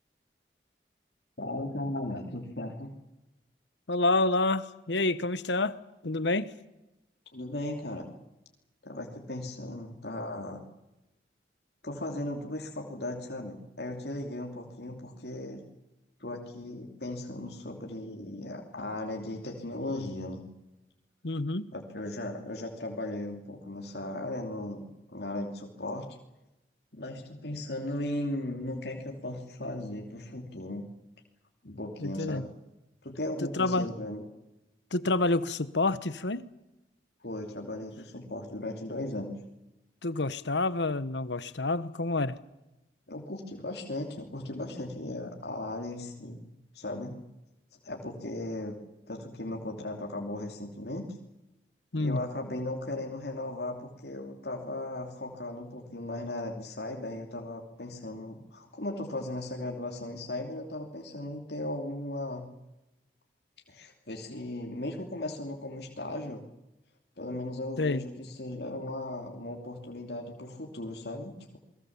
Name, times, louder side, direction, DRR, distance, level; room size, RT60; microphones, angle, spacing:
voice 1, 1.4-2.9 7.3-8.1 8.8-10.6 11.8-15.6 16.2-20.4 21.7-26.2 26.9-30.9 31.6-32.5 33.0-34.2 37.2-39.4 43.1-46.5 46.7-47.2 47.8-48.8 49.1-51.0 51.9-62.5 63.7-66.4 67.2-71.6, left 1 dB, 65° left, 1 dB, 2.7 m, -37 dB
voice 2, 3.9-5.8 6.0-6.5 21.2-21.7 32.0-32.4 33.4-33.9 34.9-36.4 40.0-42.4 51.9-52.2 67.8-68.0, left 2 dB, 85° left, 15 dB, 1.2 m, -28 dB
29.0 x 21.0 x 7.3 m, 0.96 s
head